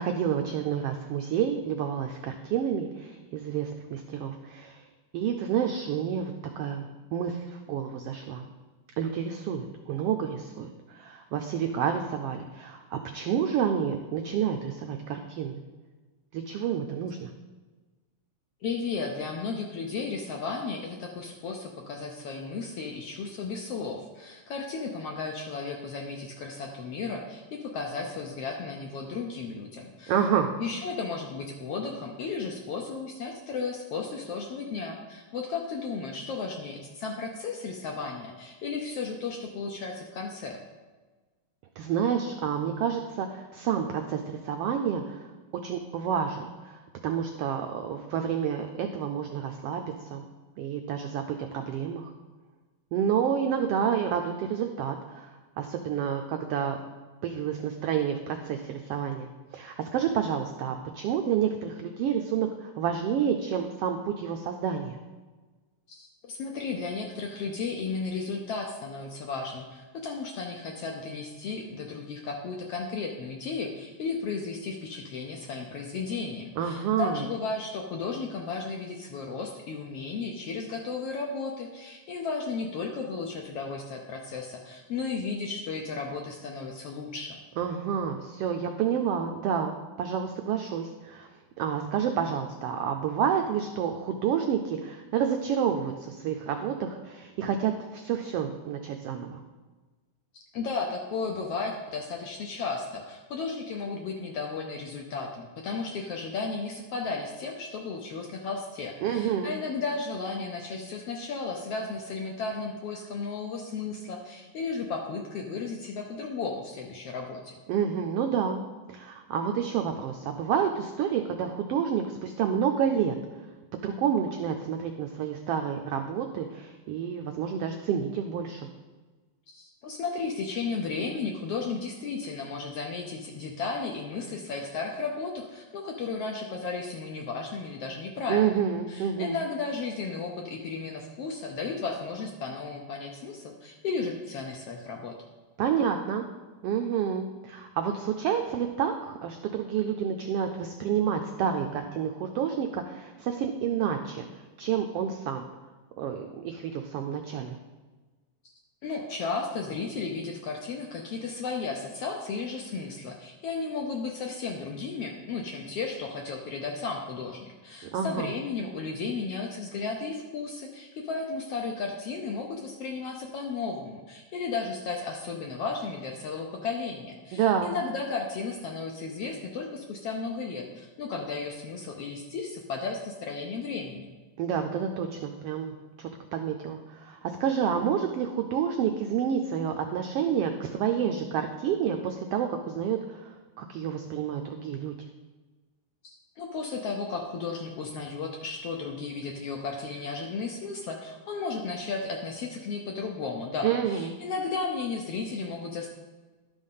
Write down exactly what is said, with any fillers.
ходила в очередной раз в музей, любовалась картинами известных мастеров. И ты знаешь, мне вот такая мысль в голову зашла. Люди рисуют, много рисуют, во все века рисовали. А почему же они начинают рисовать картины? Для чего им это нужно? Привет! Для многих людей рисование– это такой способ показать свои мысли и чувства без слов. Картины помогают человеку заметить красоту мира и показать свой взгляд на него другим людям. Ага, Еще это может быть отдыхом или же способом снять стресс после сложного дня. Вот как ты думаешь, что важнее, сам процесс рисования или все же то, что получается в конце? ты знаешь, а, мне кажется, сам процесс рисования очень важен, потому что э, во время этого можно расслабиться и даже забыть о проблемах. Но иногда и радует и результат, особенно когда появилось настроение в процессе рисования. А скажи, пожалуйста, а почему для некоторых людей рисунок важнее, чем сам путь его создания? Смотри, для некоторых людей именно результат становится важным, потому что они хотят донести до других какую-то конкретную идею или произвести впечатление своим произведением. Ага, Также бывает, что художникам важно видеть свой рост и умения через готовые работы. Им важно не только получать удовольствие от процесса, но и видеть, что эти работы становятся лучше. ага, все, я поняла, да, пожалуй, соглашусь. А, скажи, пожалуйста, а бывает ли, что художники разочаровываются в своих работах и хотят все-все начать заново? Да, такое бывает достаточно часто. Художники могут быть недовольны результатом, потому что их ожидания не совпадали с тем, что получилось на холсте. А Угу. иногда желание начать все сначала связано с элементарным поиском нового смысла или же попыткой выразить себя по-другому в следующей работе. Мгм. Ну да. А вот еще вопрос. А бывают истории, когда художник спустя много лет по-другому начинает смотреть на свои старые работы и, возможно, даже ценить их больше? Ну смотри, с течением времени художник действительно может заметить детали и мысли в своих старых работах, ну, которые раньше казались ему неважными или даже неправильными. Мгм. Мгм. Иногда жизненный опыт и перемена вкуса дают возможность по-новому понять смысл или же ценность своих работ. Понятно. Мгм. А вот случается ли так, что другие люди начинают воспринимать старые картины художника совсем иначе, чем он сам э, их видел в самом начале? Ну, часто зрители видят в картинах какие-то свои ассоциации или же смыслы, и они могут быть совсем другими, ну, чем те, что хотел передать сам художник. Со Ага. временем у людей меняются взгляды и вкусы, и поэтому старые картины могут восприниматься по-новому или даже стать особенно важными для целого поколения. Да. Иногда картина становится известной только спустя много лет, ну, когда ее смысл или стиль совпадают с настроением времени. Да, вот это точно, прям четко подметила. А скажи, а может ли художник изменить свое отношение к своей же картине после того, как узнает, как ее воспринимают другие люди? Но после того, как художник узнает, что другие видят в ее картине неожиданные смыслы, он может начать относиться к ней по-другому, да. Мгм. Иногда мнения зрителей могут заставить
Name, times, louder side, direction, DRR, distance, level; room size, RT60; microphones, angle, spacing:
voice 1, 0.0-4.8 5.1-8.4 9.0-15.6 16.3-17.3 30.1-30.5 41.8-45.3 45.6-50.2 50.6-52.1 52.9-56.8 57.2-65.0 76.6-77.2 87.6-91.3 91.6-99.4 109.0-109.5 117.7-118.6 118.9-123.2 123.8-128.7 138.3-139.4 145.6-146.3 146.6-154.2 154.6-155.4 156.0-157.6 167.9-168.3 177.3-177.7 184.4-194.9 203.6-204.1, right 8 dB, 90° right, 5 dB, 1.3 m, -29 dB
voice 2, 18.6-30.1 30.6-40.6 65.9-87.4 100.3-117.5 129.5-138.6 138.9-145.2 158.8-184.1 196.0-205.9, left 4 dB, 70° left, 1 dB, 1.5 m, -34 dB
11.5 x 5.3 x 5.5 m, 1.3 s
omnidirectional pair, 3.4 m